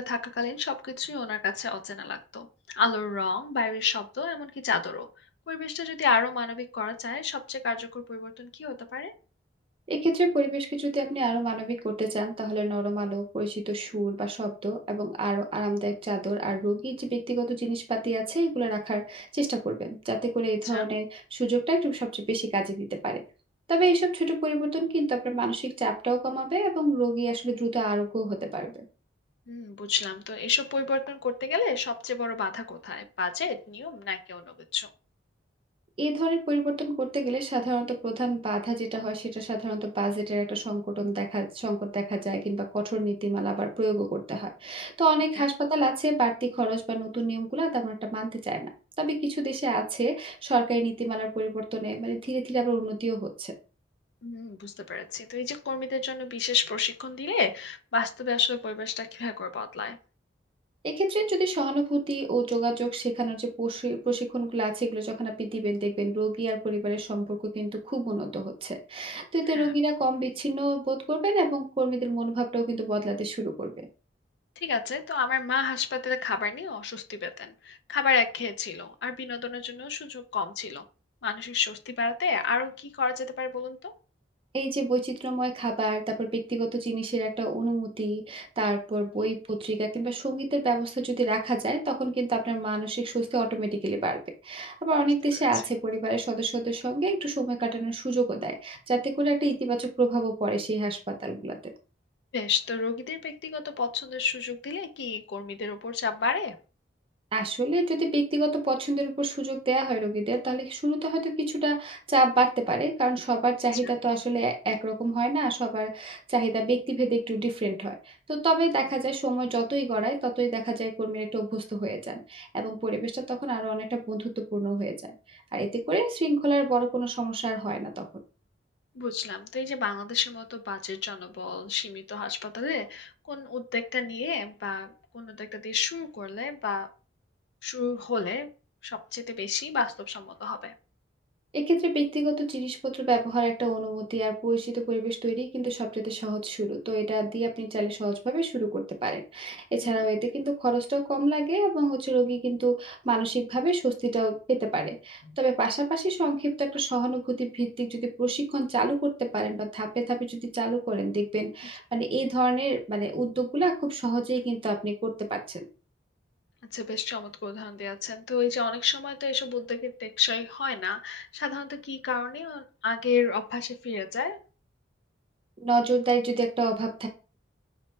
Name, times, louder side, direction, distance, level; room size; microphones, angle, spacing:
voice 1, 0.0-5.1 5.5-9.1 20.6-20.9 29.5-34.9 45.4-45.5 54.2-60.0 69.5-69.7 74.6-80.8 81.2-83.9 89.1-89.3 102.3-106.6 113.8-113.9 129.0-136.9 137.6-138.5 138.8-140.7 149.8-150.0 155.3-155.4 166.7-174.4, left 5 dB, 65° left, 0.4 m, -30 dB
voice 2, 9.9-23.2 23.7-28.7 36.0-48.7 49.0-53.5 60.8-73.7 84.5-101.6 107.3-118.0 118.3-124.9 125.5-128.0 141.5-165.6 175.6-177.1, right 2 dB, 30° right, 0.6 m, -28 dB
5.1 x 2.1 x 3.1 m
head